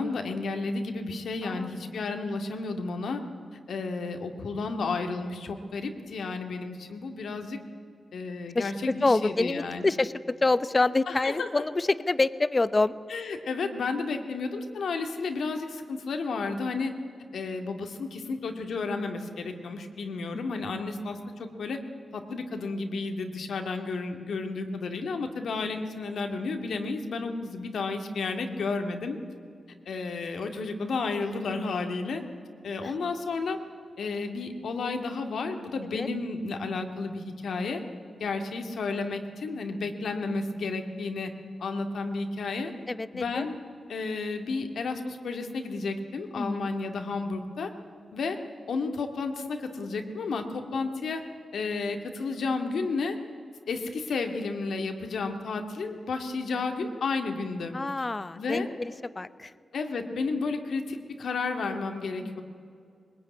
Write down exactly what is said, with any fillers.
da engelledi gibi bir şey yani. Hiçbir yerden ulaşamıyordum ona. Eee, okuldan da ayrılmış. Çok garipti yani benim için bu. Birazcık, eee, gerçek Şaşırtıcı bir oldu. şeydi Benim için de yani. şaşırtıcı oldu şu anda hikâyenin sonunu bu şekilde beklemiyordum. Evet, ben de beklemiyordum. Zaten ailesiyle birazcık sıkıntıları vardı. Hani, eee, babasının kesinlikle o çocuğu öğrenmemesi gerekiyormuş. Bilmiyorum. Hani, annesi de aslında çok böyle tatlı bir kadın gibiydi dışarıdan görün göründüğü kadarıyla ama tabii ailenin içinde neler dönüyor bilemeyiz. Ben o kızı bir daha hiçbir yerde görmedim. Eee, o çocukla da ayrıldılar hâliyle. Eee, ondan sonra, eee, bir olay daha var. Bu da Evet. benimle alakalı bir hikâye. Gerçeği söylemektin, hani, beklenmemesi gerektiğini anlatan bir hikâye. Evet, nedir? Ben, eee, bir Erasmus projesine gidecektim Hı hı. Almanya'da, Hamburg'da ve onun toplantısına katılacaktım ama toplantıya, eee, katılacağım günle eski sevgilimle yapacağım tatilin başlayacağı gün aynı gündü A! Denk ve gelişe bak. Evet, benim böyle kritik bir karar vermem gerekiyordu.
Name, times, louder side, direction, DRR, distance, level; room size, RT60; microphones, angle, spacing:
voice 1, 0.0-3.2 3.7-7.6 8.1-9.9 11.1-11.5 13.1-16.9 17.3-21.8 22.1-29.2 29.9-32.2 32.6-33.6 34.0-37.8 38.2-41.3 41.6-42.7 43.1-43.5 43.9-47.7 48.1-48.4 48.7-51.2 51.5-53.2 53.7-57.8 58.4-58.7 59.7-62.4, left 4 dB, 80° left, 5 dB, 2.2 m, -32 dB
voice 2, 1.4-2.0 8.5-8.7 9.0-12.9 20.3-20.6 32.8-32.9 35.9-36.1 42.9-43.5 46.4-46.7 57.7-59.5 62.2-62.4, left 3 dB, 30° left, 15 dB, 0.9 m, -27 dB
21.0 x 20.0 x 9.6 m, 2.3 s
cardioid pair, 70°, 0 cm